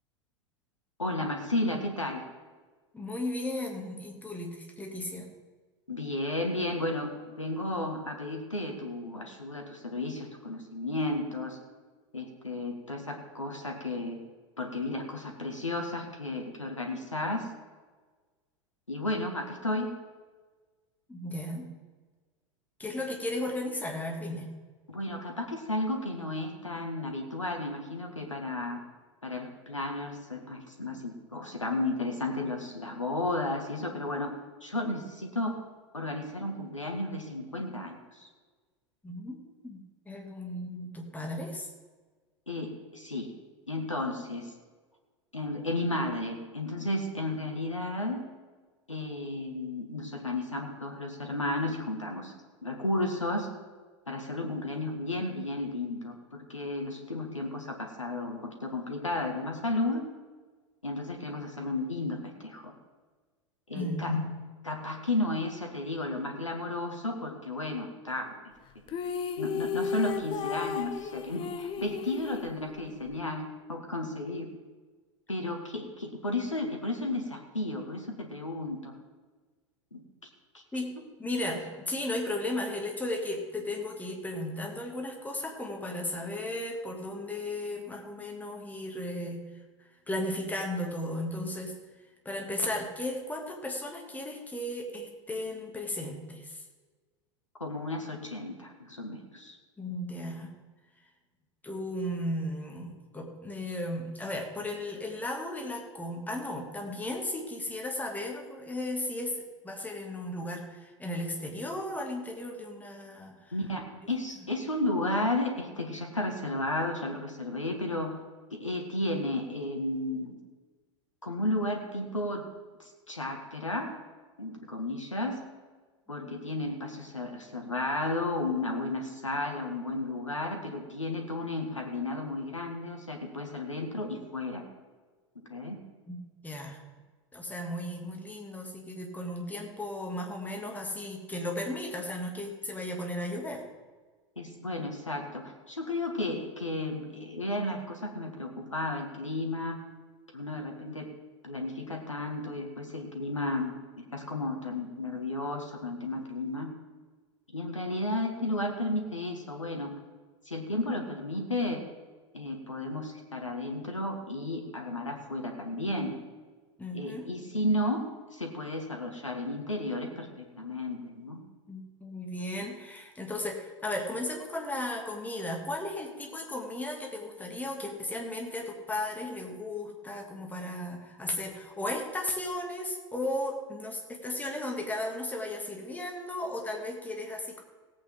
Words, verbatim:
Hola Marcela, ¿qué tal? Muy bien. ¿Y tú, Leti- Leticia? Bien, bien. Bueno, vengo a pedirte tu ayuda, tus servicios, tus conocimientos, este, toda esa cosa que, porque vi las cosas preciosas que, que organizás. Y bueno, acá estoy. Ya. ¿Qué es lo que quieres organizar? A ver, dime. Bueno, capaz que es algo que no es tan habitual. Me imagino que para, para los planners es más, más, in- o será muy interesante los, las bodas y eso, pero bueno, yo necesito organizar un cumpleaños de cincuenta años. Mm, ¿Es un- tus padres? Eh, sí, y entonces, en, en mi madre, entonces en realidad eh, nos organizamos todos los hermanos y juntamos recursos para hacerle un cumpleaños bien, bien lindo, porque en los últimos tiempos ha pasado un poquito complicada de tema salud, y entonces queremos hacerle un lindo festejo. Eh, ca- Mm. Capaz que no es, ya te digo, lo más glamoroso, porque bueno, está, este, no, no, no son los Breathe quince años, o sea que vestido lo like tendrás que diseñar o conseguir. Pero que, que- por eso, por eso el desafío, por eso te pregunto. Sí, mira, sí, no hay problema. El hecho de que te tengo que ir preguntando algunas cosas como para saber por dónde más o menos ir eh, planificando todo. Entonces, para empezar, ¿qué, cuántas personas quieres que estén presentes? Como unas ochenta más o menos. Ya. Tú, mm, co- eh, a ver, por el, el lado de la com- ah, no, también si quisiera saber eh, si es, va a ser en un lugar en el exterior o al interior de una, Mira, de es, una- es un lugar este, que ya está reservado, ya lo reservé, pero eh, tiene eh, como un lugar tipo chacra, entre comillas, porque tiene el espacio cer- cerrado, una buena sala, un buen lugar, pero tiene todo un enjardinado muy grande, o sea que puede ser dentro y fuera, ¿ok? Ya. O sea, muy, muy lindo, así que con un tiempo más o menos así que lo permita, o sea, no es que se vaya a poner a llover. Es bueno, exacto. Yo creo que, que eh, eran las cosas que me preocupaba, el clima, que uno de repente planifica tanto y después el clima, estás como tan nervioso con el tema clima. Y en realidad este lugar permite eso. Bueno, si el tiempo lo permite, eh, podemos estar adentro y armar afuera también. Eh, Ujú. y si no, se puede desarrollar en interiores perfectamente, ¿no? Muy bien. Entonces, a ver, comencemos con la comida. ¿Cuál es el tipo de comida que te gustaría o que especialmente a tus padres les gusta como para hacer o estaciones o no sé, estaciones donde cada uno se vaya sirviendo o tal vez quieres así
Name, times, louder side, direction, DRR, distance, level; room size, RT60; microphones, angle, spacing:
voice 1, 1.0-2.2 5.9-11.6 12.1-14.2 14.6-17.5 18.9-19.9 24.9-28.8 29.2-34.3 34.6-35.6 35.9-38.3 42.5-43.3 43.7-44.5 45.3-48.2 48.9-52.3 52.6-53.5 54.1-60.0 60.8-62.7 63.7-64.4 64.6-68.3 69.4-74.5 75.3-78.9 79.9-80.0 80.5-80.6 81.5-81.6 97.6-99.6 113.5-118.1 118.5-120.4 121.2-122.4 122.8-123.9 124.4-125.4 126.1-134.6 135.5-135.8 144.4-149.8 150.3-151.1 151.4-156.7 157.5-159.9 160.4-161.8 162.3-166.2 166.9-171.4, left 2 dB, 90° left, 3 dB, 1.6 m, -33 dB
voice 2, 2.9-5.3 21.1-21.7 22.8-24.5 39.0-39.4 39.6-41.7 63.7-64.2 80.7-89.4 90.1-91.8 92.2-96.6 99.8-100.5 101.6-113.6 126.2-126.3 136.1-136.2 136.4-136.8 137.3-143.6 166.8-167.3 171.7-187.6, left 1 dB, 10° left, 1 dB, 2.6 m, -35 dB
sound 1, 68.9-73.1, left 6 dB, 35° left, 0.9 m, -34 dB
18.0 x 8.5 x 3.8 m, 1.4 s
figure-of-eight pair, 85°, 16 cm